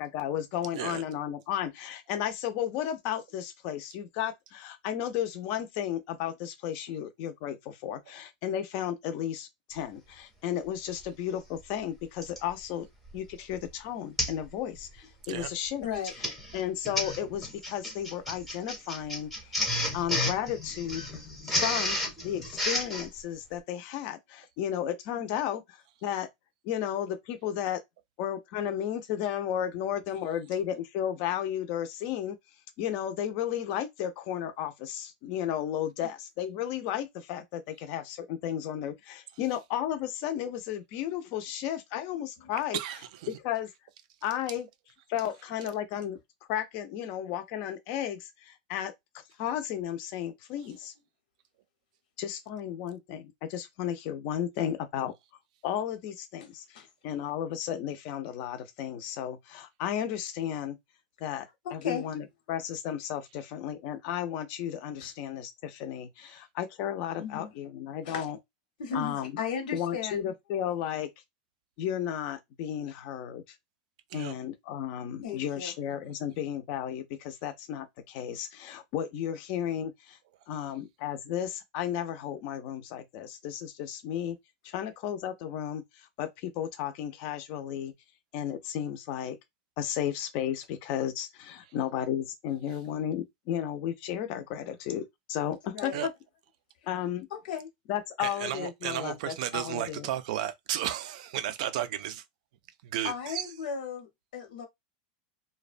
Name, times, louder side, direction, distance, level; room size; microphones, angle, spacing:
voice 1, 0.0-12.9 13.1-15.9 16.2-19.6 19.9-21.0 21.5-22.0 22.2-26.3 26.6-27.8 28.2-32.4 32.8-42.8 43.3-43.7 44.2-44.7 45.1-46.2 46.5-48.9 49.4-50.9 52.2-55.1 55.6-60.8 61.2-68.4 68.9-69.4 69.7-71.1 71.8-73.4 74.1-80.2 80.5-84.4 84.6-87.9 88.3-89.4 89.8-96.1 96.8-97.3 97.9-100.1, left 10 dB, 40° left, 0.5 m, -33 dB
Printer, 11.0-11.1 12.2-12.5 13.1-13.3 13.6-13.7 14.2-14.5 14.8-15.1 15.8-23.1, left 1 dB, 5° left, 0.7 m, -32 dB
voice 2, 15.8-16.1 56.7-56.9 61.6-62.1 65.0-65.1 67.2-67.5 68.0-68.3 68.8-70.3 75.2-75.7 95.7-96.0 97.3-97.7 103.0-104.7, left 7 dB, 90° left, 0.9 m, -35 dB
voice 3, 98.2-102.2 102.8-103.5, right 12 dB, 55° right, 0.3 m, -33 dB
2.7 x 2.1 x 2.4 m
supercardioid pair, 175°, 5 cm